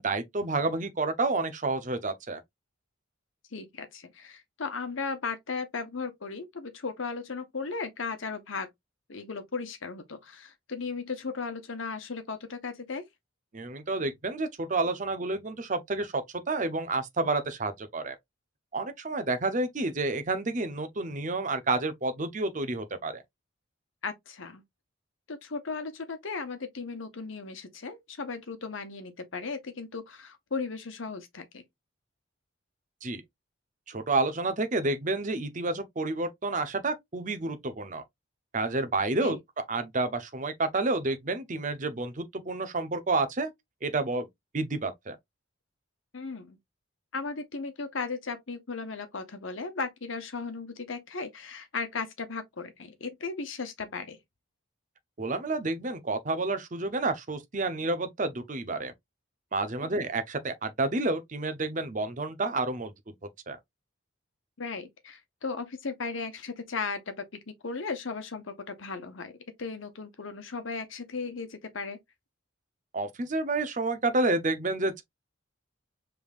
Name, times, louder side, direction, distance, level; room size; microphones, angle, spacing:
voice 1, 0.0-2.4 13.5-18.2 18.7-23.2 33.0-33.2 33.9-38.0 38.5-39.4 39.7-43.5 43.8-44.3 44.5-45.2 55.2-58.9 59.5-62.9 63.5-63.6 72.9-75.0, right 2 dB, 40° right, 0.7 m, -29 dB
voice 2, 3.5-8.7 9.1-13.0 24.0-24.6 25.3-31.6 39.2-39.4 46.1-46.6 47.1-54.2 59.8-59.9 64.6-72.0, left 4 dB, 75° left, 1.0 m, -36 dB
5.2 x 3.4 x 2.4 m
head